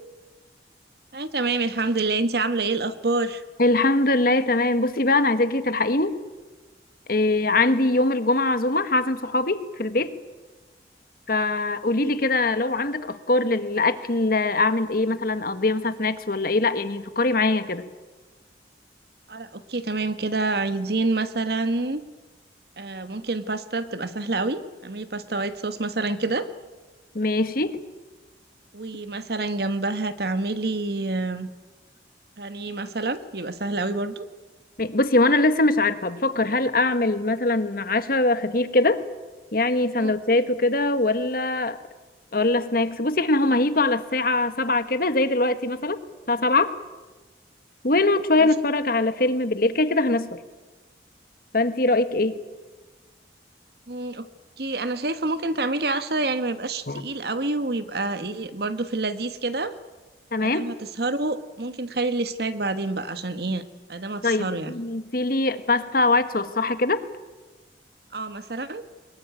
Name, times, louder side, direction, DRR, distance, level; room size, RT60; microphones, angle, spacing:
voice 1, 1.1-3.4 12.0-12.1 19.3-22.0 22.8-26.5 28.7-31.5 32.4-34.3 40.0-40.1 48.4-48.5 53.9-54.2 54.6-59.7 60.4-63.6 63.9-64.7 68.1-68.8, right 3 dB, 60° right, 12 dB, 1.4 m, -27 dB
voice 2, 3.6-6.2 7.1-10.2 11.3-17.9 27.1-27.8 34.8-39.0 39.5-41.8 42.3-46.0 46.3-46.7 47.8-50.4 51.5-52.4 56.9-57.0 60.3-60.7 64.2-67.0, left 2 dB, 50° left, 12 dB, 1.4 m, -22 dB
23.0 x 21.5 x 9.2 m, 1.2 s
head